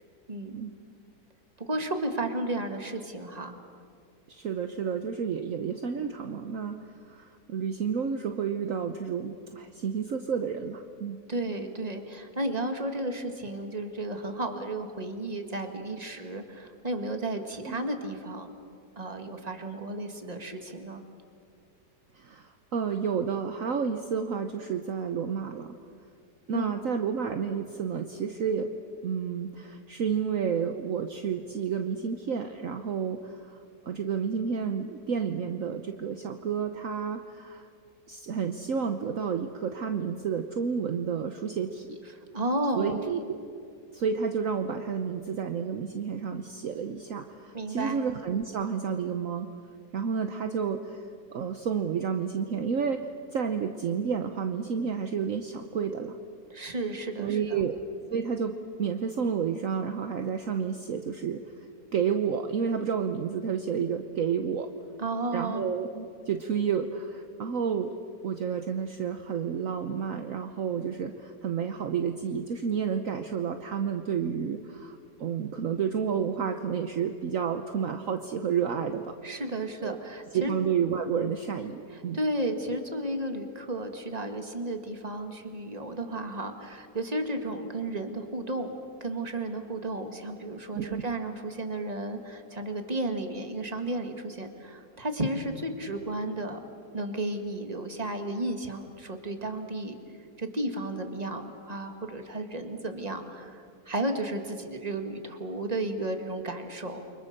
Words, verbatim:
嗯，不过是会发生这样的事情哈。是的是的，就是也也也算正常嘛。那旅行中就是会遇到这种，唉，形形色色的人吧，嗯。对对，那你刚刚说这个事情，就是这个很好的这个回忆在比利时，那有没有在其他的地方，呃，有发生过类似的事情呢？呃，有的，还有一次的话就是在罗马了。那嗯。在罗马那一次呢，其实也嗯，是因为我去寄一个明信片，然后，呃，这个明信片店里面的这个小哥，他希很希望得到一个他名字的中文的书写体，所以哦。所以他就让我把他的名字在那个明信片上写了一下，明白。其实就是很小很小的一个忙。然后呢，他就，呃，送了我一张明信片，因为在那个景点的话，明信片还是有点小贵的了。是，是的所是的。以所以他就免费送了我一张，然后还在上面写就是“给我”，因为他不知道我的名字，他就写了一个“给我”，然哦。后就 to you。然后我觉得真的是很浪漫，然后就是很美好的一个记忆，就是你也能感受到他们对于嗯，可能对中国文化可能也是比较充满好奇和热爱的吧。是的是的，其实以他们对于外国人的善意，嗯。对，其实作为一个旅客去到一个新的地方去旅游的话哈，尤其是这种跟人的互动，跟陌生人的互动，像比如说车嗯。站上出现的人，像这个店里面一个商店里出现，它其实是最直观的，能给你留下一个印象，说对当地这地方怎么样，啊，或者他人怎么样。还有就是自己的这个旅途的一个这种感受。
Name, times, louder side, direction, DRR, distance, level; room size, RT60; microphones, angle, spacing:
voice 1, 1.6-3.6 11.3-18.5 19.0-21.0 26.5-26.8 42.3-43.0 47.5-48.0 56.5-57.6 65.0-65.7 79.2-80.5 81.9-88.8 89.0-96.6 96.9-100.0 100.4-107.0, right 1 dB, 25° right, 5 dB, 2.0 m, -33 dB
voice 2, 4.3-6.8 7.1-11.2 17.7-17.8 22.1-25.8 26.5-28.7 29.0-33.6 33.8-37.7 38.1-42.0 42.7-43.4 43.9-49.5 49.9-51.0 51.3-56.2 57.2-57.8 58.1-61.4 61.9-64.7 65.3-67.9 68.2-79.1 79.8-80.0 80.3-82.2 90.7-91.0, right 7 dB, 60° right, 7 dB, 1.3 m, -30 dB
29.5 x 24.5 x 6.7 m, 2.3 s
omnidirectional pair, 1.7 m